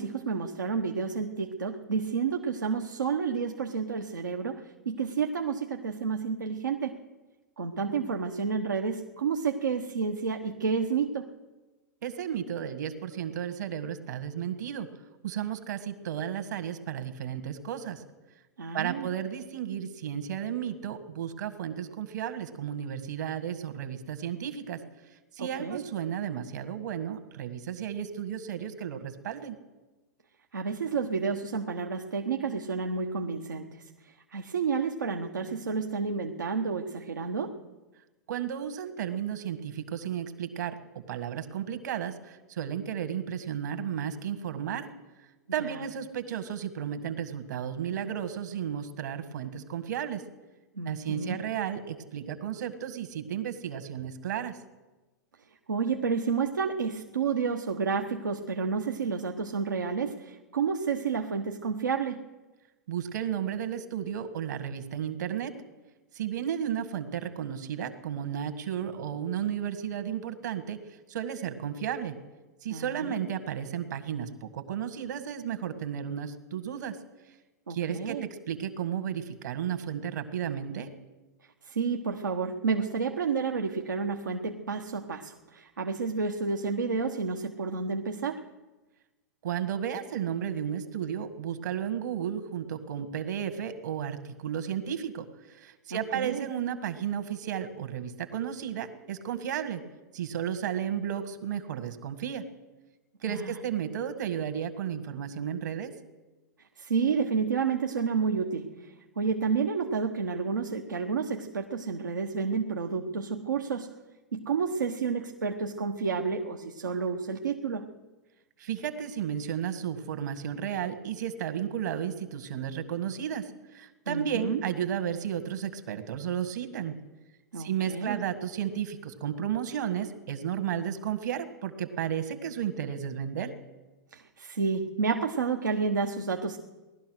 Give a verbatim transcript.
Mis hijos me mostraron videos en TikTok diciendo que usamos solo el diez por ciento del cerebro y que cierta música te hace más inteligente. Con tanta información en redes, ¿cómo sé qué es ciencia y qué es mito? Ese mito del diez por ciento del cerebro está desmentido. Usamos casi todas las áreas para diferentes cosas. Ah. Para poder distinguir ciencia de mito, busca fuentes confiables como universidades o revistas científicas. Si okay. algo suena demasiado bueno, revisa si hay estudios serios que lo respalden. A veces los videos usan palabras técnicas y suenan muy convincentes. ¿Hay señales para notar si solo están inventando o exagerando? Cuando usan términos científicos sin explicar o palabras complicadas, suelen querer impresionar más que informar. También es sospechoso si prometen resultados milagrosos sin mostrar fuentes confiables. La ciencia real explica conceptos y cita investigaciones claras. Oye, pero ¿y si muestran estudios o gráficos, pero no sé si los datos son reales? ¿Cómo sé si la fuente es confiable? Busca el nombre del estudio o la revista en internet. Si viene de una fuente reconocida como Nature o una universidad importante, suele ser confiable. Si solamente aparecen páginas poco conocidas, es mejor tener unas tus dudas. ¿Quieres okay. que te explique cómo verificar una fuente rápidamente? Sí, por favor. Me gustaría aprender a verificar una fuente paso a paso. A veces veo estudios en videos y no sé por dónde empezar. Cuando veas el nombre de un estudio, búscalo en Google junto con P D F o artículo científico. Si okay. aparece en una página oficial o revista conocida, es confiable. Si solo sale en blogs, mejor desconfía. ¿Crees que este método te ayudaría con la información en redes? Sí, definitivamente suena muy útil. Oye, también he notado que, en algunos, que algunos expertos en redes venden productos o cursos. ¿Y cómo sé si un experto es confiable o si solo usa el título? Fíjate si menciona su formación real y si está vinculado a instituciones reconocidas. También uh-huh. ayuda a ver si otros expertos lo citan. Okay. Si mezcla datos científicos con promociones, es normal desconfiar porque parece que su interés es vender. Sí, me ha pasado que alguien da sus datos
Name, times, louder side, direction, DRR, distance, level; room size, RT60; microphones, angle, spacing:
voice 1, 0.0-7.0 7.6-11.3 18.6-19.1 25.4-25.8 30.5-37.6 45.6-45.8 50.8-51.4 55.7-62.3 72.7-73.2 77.7-78.3 81.6-88.4 95.9-96.5 103.3-103.6 106.8-114.0 114.3-117.9 124.1-124.6 127.5-128.2 134.1-136.6, right 5 dB, 85° right, 3 dB, 1.0 m, -30 dB
voice 2, 12.0-14.9 15.2-18.0 18.7-24.8 25.3-29.6 38.3-40.8 41.1-44.9 45.5-50.2 50.8-54.6 62.9-65.6 66.1-70.8 71.1-72.2 72.6-77.0 77.7-80.9 89.4-99.8 100.1-102.4 103.2-105.9 118.6-126.9 127.6-133.5, right 9 dB, 70° right, 9 dB, 1.8 m, -33 dB
18.0 x 12.0 x 6.4 m, 1.2 s
hypercardioid pair, 110°, 10 cm